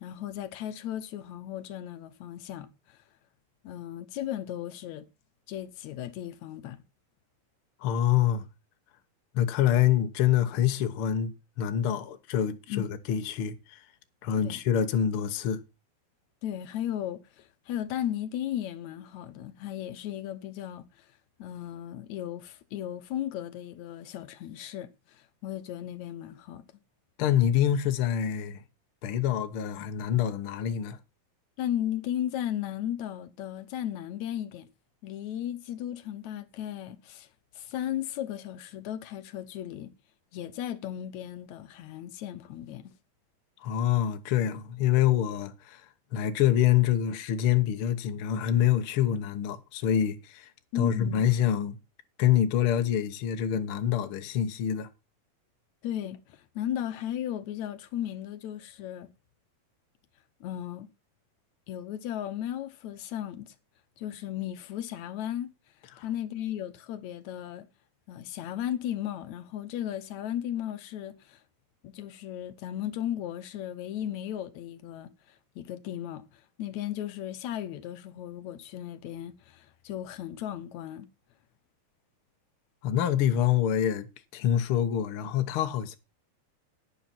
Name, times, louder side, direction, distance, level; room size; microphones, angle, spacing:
voice 1, 0.0-3.0 3.6-5.1 5.5-6.8 12.7-12.9 14.4-14.6 16.4-21.1 21.4-26.7 31.6-34.7 35.0-37.3 37.5-39.9 40.3-42.9 50.7-51.2 55.8-59.1 60.4-60.9 61.7-63.5 64.0-65.5 66.0-67.7 68.1-71.4 71.8-81.1, left 11 dB, 70° left, 1.8 m, -35 dB
voice 2, 7.8-8.4 9.3-11.3 11.6-13.8 14.2-15.6 27.2-28.6 29.0-31.0 43.6-45.8 46.1-50.5 50.7-51.8 52.2-54.9 65.9-66.1 82.8-86.0, left 10 dB, 90° left, 1.2 m, -26 dB
11.5 x 9.4 x 4.3 m
omnidirectional pair, 4.1 m